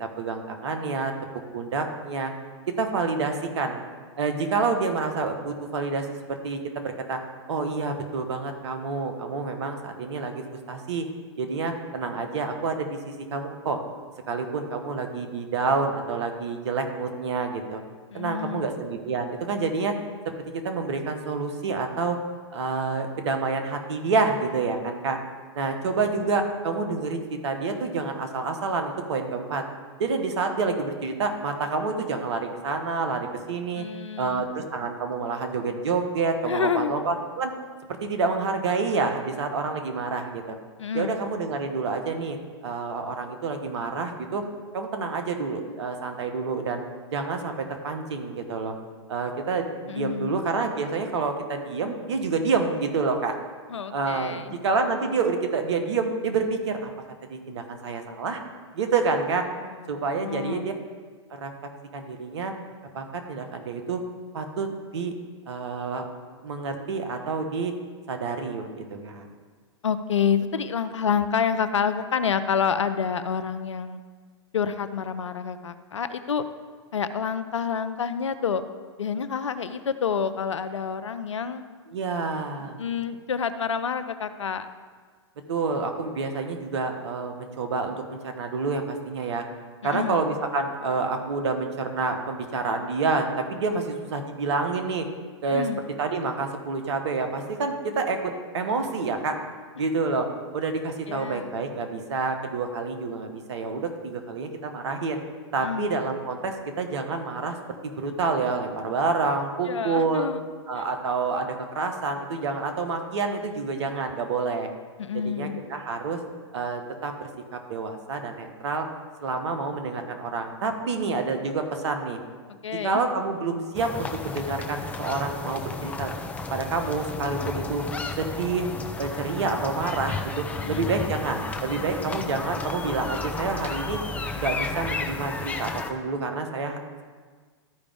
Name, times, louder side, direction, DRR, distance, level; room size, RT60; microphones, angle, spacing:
voice 1, 0.0-1.1 1.5-2.3 2.8-3.8 4.2-7.2 7.5-11.1 11.4-13.8 14.3-17.8 18.1-19.9 20.5-22.2 22.5-25.2 25.5-29.6 30.0-33.8 34.2-37.5 38.0-40.5 40.9-44.4 44.7-46.8 47.1-47.5 47.8-48.7 49.1-53.3 53.9-56.9 57.3-58.4 58.7-59.5 59.9-60.7 61.3-61.5 61.9-62.5 62.9-64.0 64.3-64.7 64.9-65.1 65.5-66.1 66.4-67.7 68.1-69.3 81.9-82.8 85.5-89.4 89.8-95.1 95.4-95.7 96.0-99.4 99.8-100.3 100.5-105.2 105.5-107.6 107.8-110.3 110.7-114.7 115.1-116.2 116.5-117.3 117.7-118.9 119.2-122.2 122.8-126.1 126.5-127.8 128.2-128.7 129.0-134.0 134.3-136.8, right 4 dB, 70° right, 5 dB, 1.1 m, -28 dB
voice 2, 18.1-18.7 33.8-34.5 36.5-36.9 40.8-41.1 49.9-50.5 53.7-54.6 59.6-60.7 69.8-74.0 74.5-76.4 76.9-78.6 79.0-81.6 82.6-84.7 89.9-90.2 95.5-95.8 101.1-101.5 105.6-105.9 109.6-110.4 110.8-110.9 115.0-115.6 122.6-123.0 130.6-130.9, left 7 dB, 90° left, 11 dB, 0.5 m, -28 dB
sound 1, 123.7-135.9, left 3 dB, 10° left, 0.5 m, -33 dB
13.0 x 5.0 x 3.5 m, 1.5 s
hypercardioid pair, 115°, 15 cm